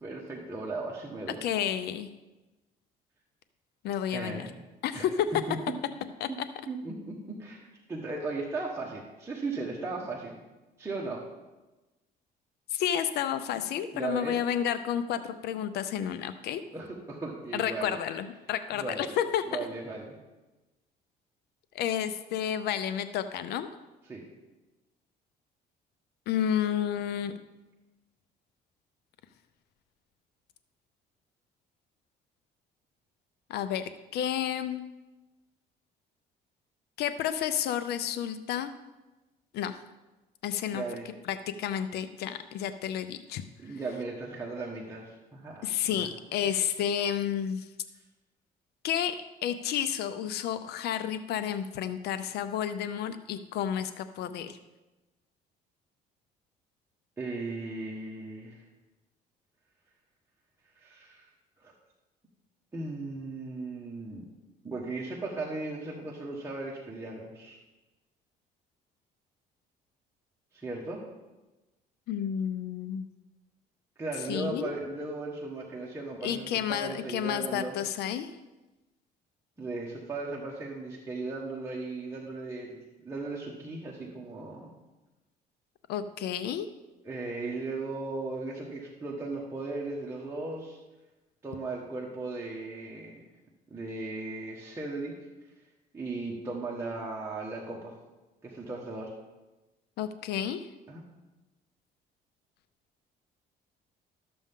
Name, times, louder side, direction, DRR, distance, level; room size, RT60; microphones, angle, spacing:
voice 1, 0.0-1.4 4.1-4.6 4.9-5.1 6.3-6.4 6.7-10.3 10.8-11.2 13.9-14.4 16.7-18.0 18.7-19.1 19.5-20.2 24.1-24.2 40.7-41.1 43.6-46.1 57.2-58.6 60.8-61.3 61.6-61.7 62.7-64.2 64.6-67.6 70.5-71.0 74.0-77.8 79.6-82.8 83.0-84.7 87.0-90.8 91.4-93.2 93.7-95.1 95.9-98.0 98.4-99.1 100.9-101.0, right 3 dB, 15° right, -4 dB, 1.5 m, -37 dB
voice 2, 1.4-2.1 3.8-4.5 4.8-5.3 6.2-6.3 12.7-16.6 17.5-19.7 21.7-23.7 26.3-27.3 33.5-34.8 37.0-38.7 39.5-39.7 40.4-40.8 41.3-43.4 43.7-43.8 45.6-47.7 48.8-54.6 72.1-73.1 74.3-74.7 76.2-78.3 85.9-86.7 100.0-100.7, left 9 dB, 75° left, 11 dB, 0.5 m, -31 dB
13.0 x 6.9 x 3.7 m, 1.1 s
cardioid pair, 110°, 17 cm